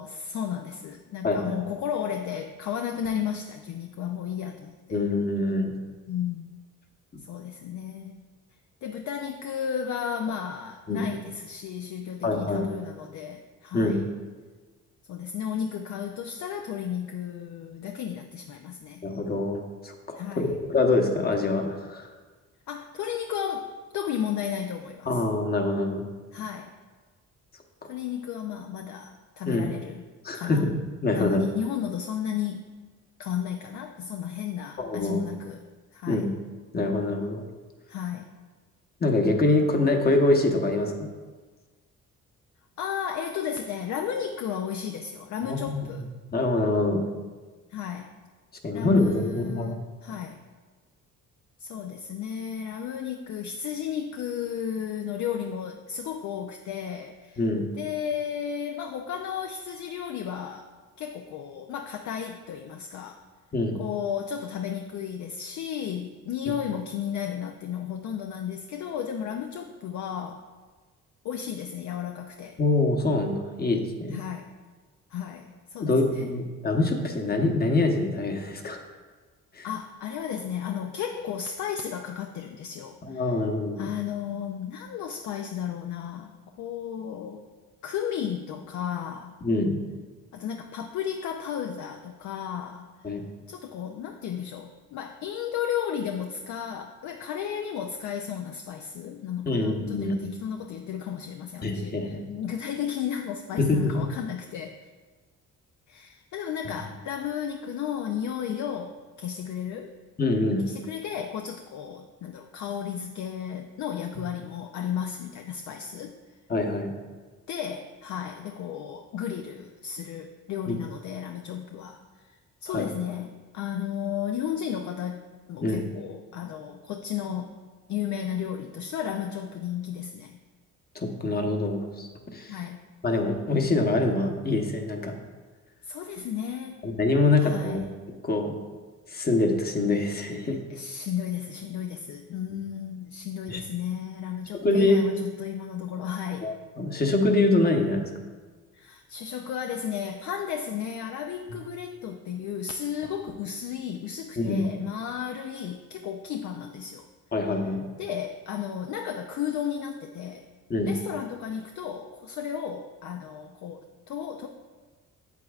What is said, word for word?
そうなんです。なんかもうはいはい。心折れて買わなくなりました。牛肉はもういいやと思っうて。ーん。うん。そうですね。で、豚肉はまあ、ないうん。ですし、宗教的にタブーはいはなので、い。うはい。ん。そうですね。お肉買うとしたら鶏肉だけになってしまいますなるほね。ど。そっか。はい。鶏肉はどうですか味は？あ、鶏肉は特に問題ないと思います。ああ、なるほど、なるほど。はい。そっか。鶏肉はまあ、まだ食べられうん。るかな。なるほど、な多分に、日るほど。本のとそんなに変わんないかなって、そんな変あな味もなあ、く。はい。うん。なるほど、なるほど。はい。なんか逆にこれ、これが美味しいとかありますか？ああ、えーとですね、ラム肉は美味しいですよ。ラムチョップ。ああ、なるほど、なるほど。はい。確かに日ラ本でも全然あム、の、はい。そうですね。ラム肉、羊肉の料理もすごく多くて、うん。で、まあ他の羊料理は結構こう、まあ硬いと言いますか、うん。こう、ちょっと食べにくいですし、匂いも気になるなっていうのがほとんどなんですけど、でもラムチョップは美味しいですね。柔らかくて。おお、そうなんだ。いいですね。はい。はい。そうでどう、すね。ラムチョップって何、何味で食べるんですか？あ、あれはですね、あの、結構スパイスがかかってるんですよ。ああ、なるほど。あの、何のスパイスだろうな。こう、クミンとか、うん。あとなんかパプリカパウダーとか、はい。ちょっとこう、なんて言うんでしょう。まあ、インド料理でも使う、カレーにも使えそうなスパイスなのうん。かな。ちょっと今適当なこと言ってるかもしれません、私。具体的に何のスパイスなのかわかんなくて。でもなんか、ラム肉の匂いを消してくれるうんうん。消してくれて、こうちょっとこう、なんだろう、香り付けの役割もありますみたいなスパイス。はいはい。で、はい。で、こう、グリルする料理なので、ラムチョップは。そうですはい。ね。あの、日本人の方もうん。結構、あの、こっちの有名な料理としてはラムチョップ人気ですね。そっか、なるほど。はい。まあでも、美味しいのがあるのはいいですね。なんか、そうですね。何もなかったら、は結構、住んでるとしんどいですい。ね。しんどいです、しんどいです。うーん、しんどいですね。ラムチョッ食プ以外はちょっで、と今のところ、はい。あの主食で言うと何になるんですか？主食はですね、パンですね。アラビックブレッドっていう、すごく薄い、薄くうん。て、丸い、結構大きいパンなんですよ。はいはいはい。で、あの、中が空洞になってて、レストうん。ランとかに行くと、それを、あの、こう、と、と、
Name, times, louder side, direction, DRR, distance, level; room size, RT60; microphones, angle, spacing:
voice 1, 0.0-5.0 6.1-6.5 7.2-8.2 8.8-14.1 15.1-19.0 20.2-20.6 22.7-25.2 26.3-26.8 27.9-30.0 30.3-30.7 31.1-32.7 33.2-35.6 35.9-36.3 37.9-38.3 42.8-46.0 47.7-48.1 48.7-50.4 51.6-57.4 57.7-60.7 61.0-63.2 63.7-70.4 71.2-72.6 74.1-74.5 75.1-76.3 79.6-83.3 83.8-87.5 87.8-89.4 90.3-92.9 93.5-104.8 105.9-109.9 110.6-116.1 117.5-127.6 127.9-130.4 132.5-132.8 135.8-136.8 137.4-137.9 140.7-146.5 148.7-157.1 158.0-160.5 160.9-164.5, left 8 dB, 70° left, 5 dB, 0.5 m, -33 dB
voice 2, 1.2-1.5 4.9-5.7 10.9-11.1 12.2-12.7 13.7-14.0 19.0-22.1 25.1-26.1 29.4-29.7 30.2-30.7 31.0-31.4 34.8-35.2 36.1-36.3 36.7-37.4 39.0-41.1 45.4-45.9 46.3-47.0 48.6-49.8 57.4-57.7 63.5-63.8 72.6-74.2 75.8-78.8 79.5-79.7 83.0-83.9 89.4-89.8 93.0-93.2 99.5-100.3 101.6-102.3 103.6-104.0 110.2-110.6 116.5-116.9 120.7-120.8 122.7-122.9 125.6-125.9 130.9-132.6 133.0-135.1 136.8-137.8 138.2-138.6 139.1-140.6 143.5-143.6 144.6-145.0 146.4-148.1 154.4-154.6 157.3-157.8 160.7-160.9, left 2 dB, 30° left, 4 dB, 1.0 m, -25 dB
8.3 x 7.8 x 2.4 m, 1.4 s
cardioid pair, 90°, 30 cm